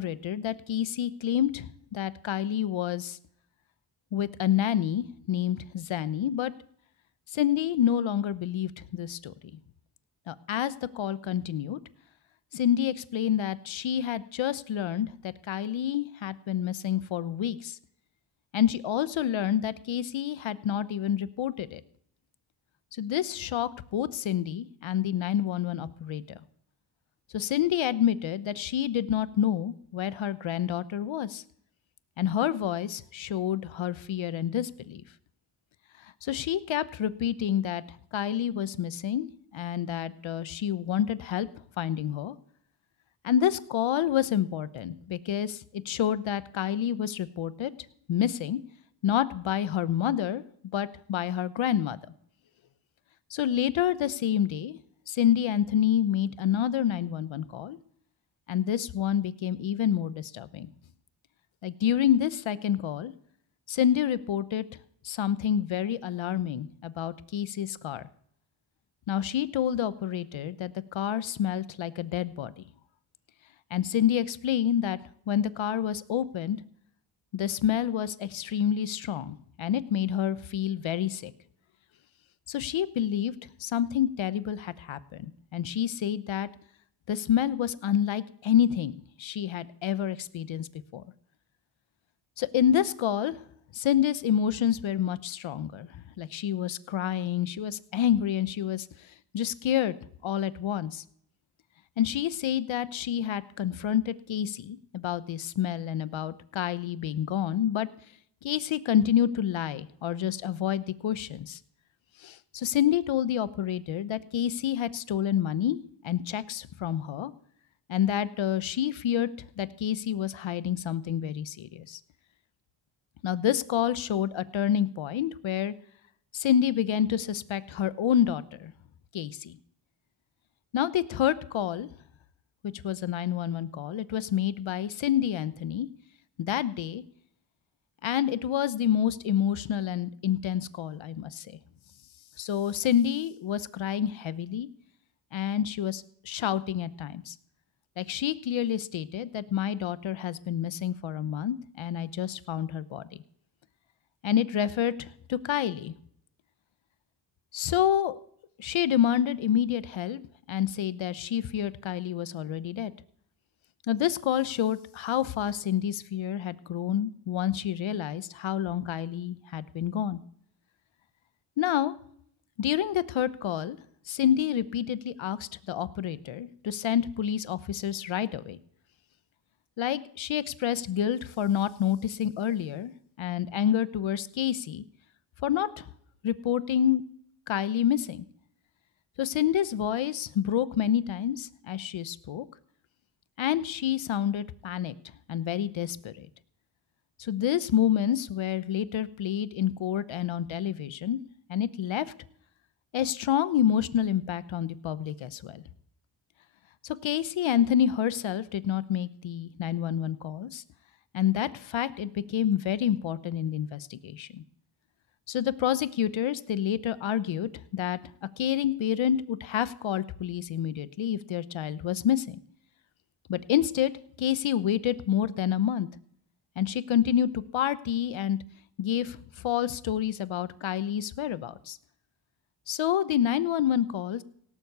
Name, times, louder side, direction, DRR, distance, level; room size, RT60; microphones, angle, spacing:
voice 1, 0.0-3.2 4.1-6.5 7.3-9.3 10.3-11.8 12.5-17.8 18.5-21.8 23.0-26.4 27.3-31.4 32.2-35.0 36.2-37.8 38.1-39.3 39.5-41.5 41.8-42.3 43.2-47.7 48.1-48.6 49.0-50.4 50.7-52.0 53.3-54.8 55.1-57.8 58.5-60.7 61.6-63.1 63.7-64.6 65.0-68.1 69.1-72.5 73.7-75.0 75.3-76.6 77.3-81.3 82.5-83.3 83.6-86.5 87.1-90.7 90.9-91.0 92.4-93.4 93.7-98.9 99.3-99.9 100.2-101.0 102.0-107.9 108.4-111.6 112.2-115.8 116.0-117.3 117.9-119.3 119.6-122.0 123.2-125.7 126.3-128.7 129.1-129.6 130.7-131.9 132.6-135.9 136.4-137.0 138.0-141.6 142.4-144.7 145.3-147.3 148.0-153.2 154.2-155.9 157.5-158.2 158.6-160.2 160.5-162.9 163.9-170.2 171.6-171.9 172.6-173.8 174.1-178.6 179.8-182.9 183.2-184.8 185.4-185.9 186.2-187.0 187.5-188.2 189.2-192.5 193.4-194.9 195.3-196.3 197.2-201.2 201.5-202.1 202.9-205.6 206.8-210.6 211.1-214.4 215.3-218.0 218.4-222.4 223.3-223.9 224.2-225.9 226.6-228.4 228.8-231.8 232.7-234.2, left 10 dB, 75° left, 15 dB, 1.0 m, -28 dB
17.5 x 7.4 x 8.0 m, 0.65 s
cardioid pair, 70°, 47 cm